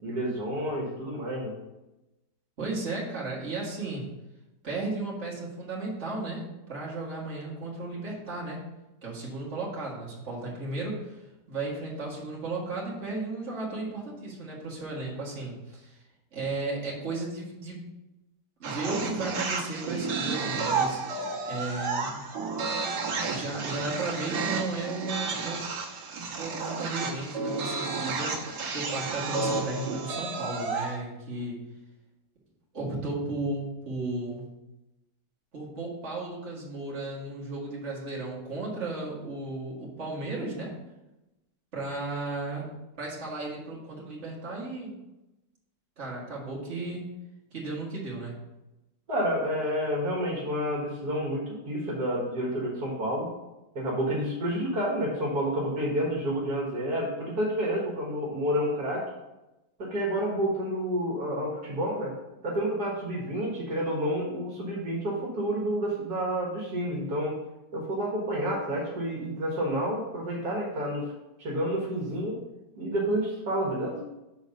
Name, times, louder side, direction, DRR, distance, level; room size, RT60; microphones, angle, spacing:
voice 1, 0.0-1.5 49.1-53.3 53.8-59.0 59.8-62.1 62.4-67.3 67.7-71.1 71.4-72.4 72.8-74.0, equal, 65° right, -4 dB, 2.1 m, -29 dB
voice 2, 2.6-4.1 4.6-6.4 6.7-8.6 9.0-16.0 16.3-17.8 18.6-21.0 21.4-22.2 23.2-25.7 26.4-31.6 32.7-34.4 35.5-40.7 41.7-42.7 43.0-45.0 46.0-47.1 47.5-48.4, right 2 dB, 45° right, -5 dB, 2.1 m, -34 dB
sound 1, 18.6-31.0, right 4 dB, 90° right, 1.7 m, -31 dB
6.1 x 4.1 x 6.4 m, 0.98 s
omnidirectional pair, 1.8 m